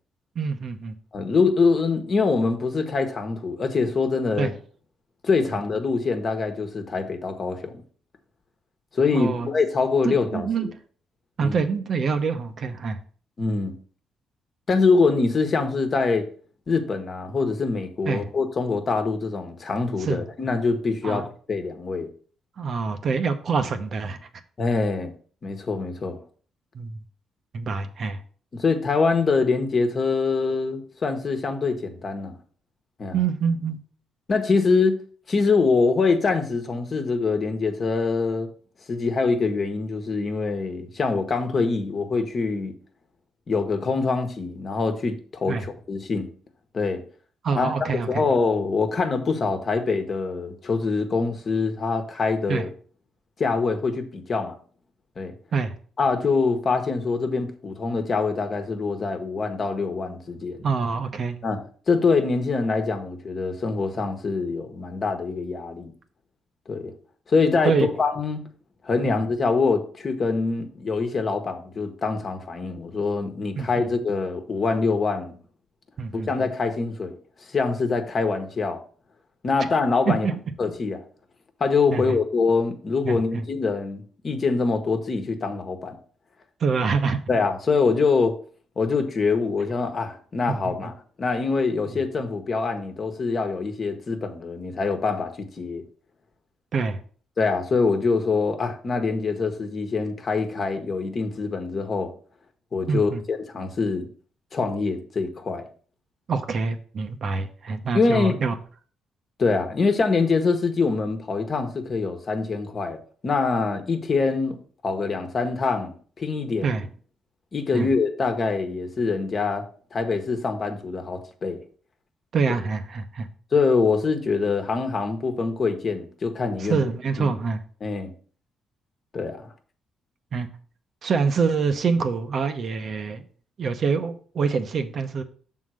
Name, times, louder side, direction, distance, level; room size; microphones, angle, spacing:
voice 1, 0.4-0.9 4.4-4.5 9.1-9.5 10.0-10.7 11.4-13.0 18.1-18.3 20.0-20.2 21.0-21.2 22.6-24.2 26.7-27.0 27.5-28.2 33.1-33.8 45.5-45.6 47.4-48.2 52.5-52.6 55.5-55.7 60.6-61.4 67.6-67.9 69.0-69.2 73.6-73.9 76.0-76.3 80.0-80.3 81.9-82.2 83.0-83.5 86.6-87.2 90.5-90.7 96.7-97.0 102.9-103.2 106.3-108.5 116.6-116.9 117.7-117.9 122.3-123.3 126.7-127.6 130.3-130.5 131.0-133.2 133.6-135.2, right 5 dB, 55° right, 0.8 m, -25 dB
voice 2, 1.1-4.5 5.2-7.8 8.9-10.7 11.4-11.6 13.4-13.8 14.7-16.3 16.7-22.1 24.6-25.1 25.4-26.2 28.5-32.3 33.0-33.2 34.3-35.0 35.3-38.5 38.9-42.7 43.5-46.3 46.7-47.0 47.6-47.7 48.0-52.7 53.4-54.5 55.2-55.3 56.0-60.7 61.4-65.9 66.7-66.9 67.3-68.4 68.8-75.4 76.1-77.2 77.5-78.8 79.4-80.3 80.6-81.0 81.6-86.0 87.3-88.4 88.8-90.9 91.2-95.8 97.4-102.1 102.7-104.1 104.5-105.6 107.9-108.4 109.4-116.8 117.5-119.6 119.9-121.6 123.5-126.9 127.2-127.3 127.8-128.1 129.1-129.5, left 4 dB, 40° left, 1.2 m, -24 dB
6.3 x 3.8 x 6.2 m
cardioid pair, 90°, 0 cm